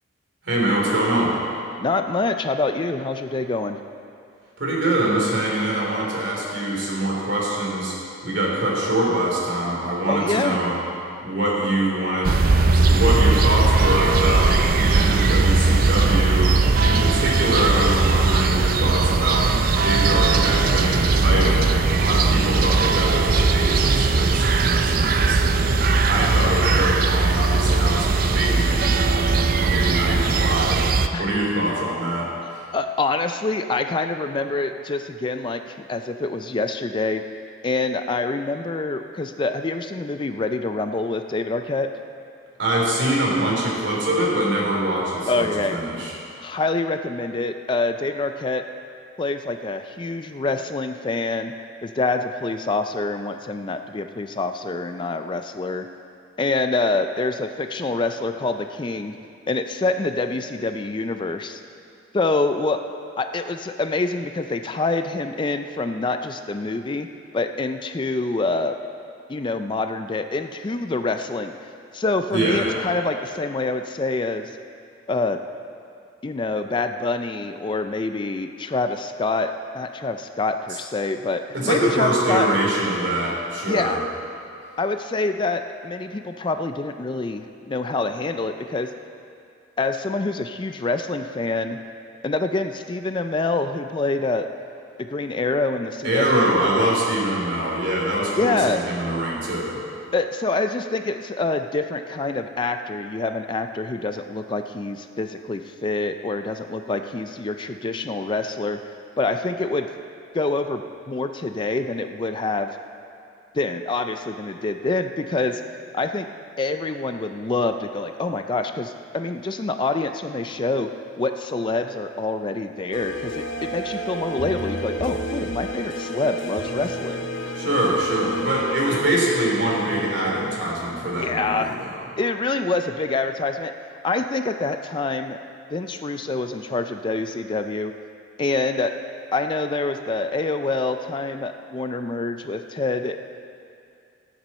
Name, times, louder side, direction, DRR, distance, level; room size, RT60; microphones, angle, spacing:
voice 1, 0.4-1.4 4.6-7.9 8.2-10.7 11.2-12.3 12.7-16.5 16.8-19.5 19.8-30.8 31.2-32.6 42.6-46.1 72.3-72.7 81.5-84.0 96.0-99.8 127.5-132.0, right 1 dB, 70° right, -3 dB, 3.2 m, -24 dB
voice 2, 1.8-3.8 10.1-10.6 31.1-31.3 32.4-37.2 37.6-41.9 45.3-45.8 46.4-48.6 49.2-51.5 51.8-55.9 56.4-59.1 59.5-61.6 62.1-62.8 63.2-67.1 67.3-68.7 69.3-71.5 71.9-74.5 75.1-75.4 76.2-82.6 83.7-84.0 84.8-88.9 89.8-91.8 92.2-94.5 95.0-96.9 98.4-98.8 100.1-108.8 109.2-109.9 110.3-110.8 111.1-112.7 113.5-115.6 115.9-116.3 116.6-120.9 121.2-127.3 131.2-131.8 132.2-133.7 134.0-135.4 135.7-137.9 138.4-138.9 139.3-143.2, left 3 dB, 25° left, 8 dB, 0.4 m, -26 dB
sound 1, 12.3-31.1, right 3 dB, 50° right, 0.5 m, -19 dB
sound 2, 122.9-130.6, equal, 80° left, 1.0 m, -30 dB
17.5 x 9.0 x 4.3 m, 2.5 s
head